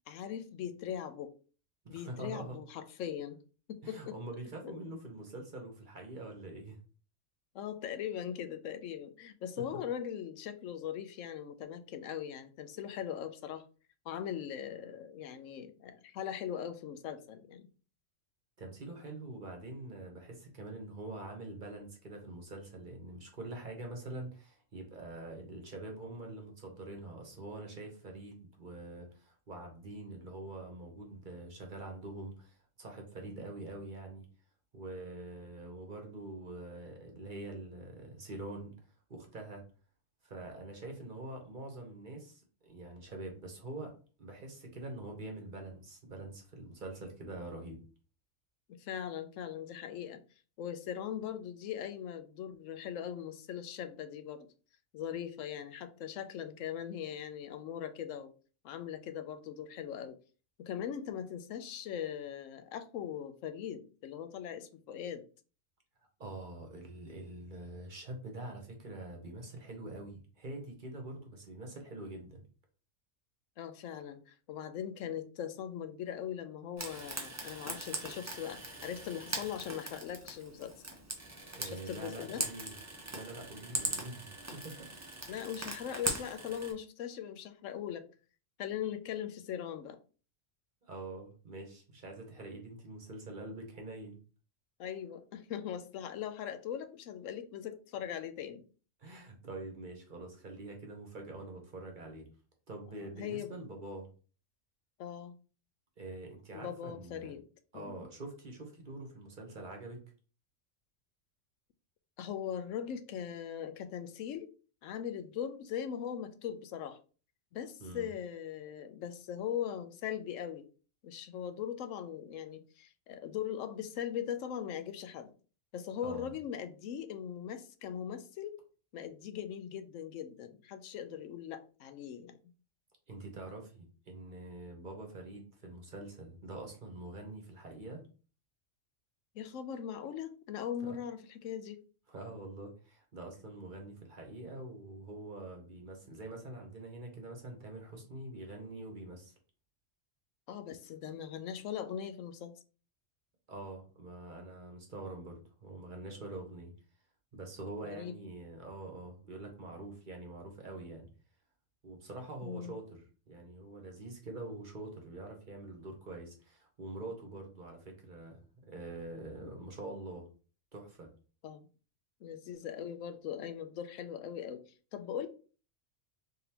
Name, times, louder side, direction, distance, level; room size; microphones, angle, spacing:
voice 1, 0.1-1.3 1.9-3.4 3.7-4.2 4.6-4.7 7.5-13.6 14.1-17.7 33.3-33.5 48.7-50.2 50.6-54.5 54.9-58.3 58.6-60.2 60.6-65.2 73.6-80.7 81.6-82.4 85.3-88.1 88.6-90.0 94.8-98.7 102.9-103.6 105.0-105.3 106.5-107.4 107.7-108.0 112.2-114.5 114.8-117.0 117.5-120.7 121.0-125.3 125.7-128.6 128.9-132.4 139.3-141.8 150.5-152.5 157.9-158.1 162.4-162.8 169.4-169.5 171.4-171.7 172.2-175.3, left 9 dB, 80° left, 0.9 m, -40 dB
voice 2, 1.8-2.6 3.8-6.8 18.6-34.3 34.7-38.7 39.1-39.6 40.2-47.8 66.2-72.4 81.5-82.8 83.1-84.9 85.2-85.4 90.8-94.2 99.0-102.3 102.7-104.1 106.0-107.3 107.7-110.0 117.8-118.1 126.0-126.3 133.1-138.0 140.8-141.0 142.1-149.3 153.5-156.7 157.3-161.1 161.8-170.3 170.7-171.1, right 2 dB, 45° right, 1.0 m, -45 dB
Frying (food), 76.8-86.7, right 2 dB, 20° right, 0.6 m, -40 dB
3.7 x 3.6 x 2.8 m
omnidirectional pair, 1.3 m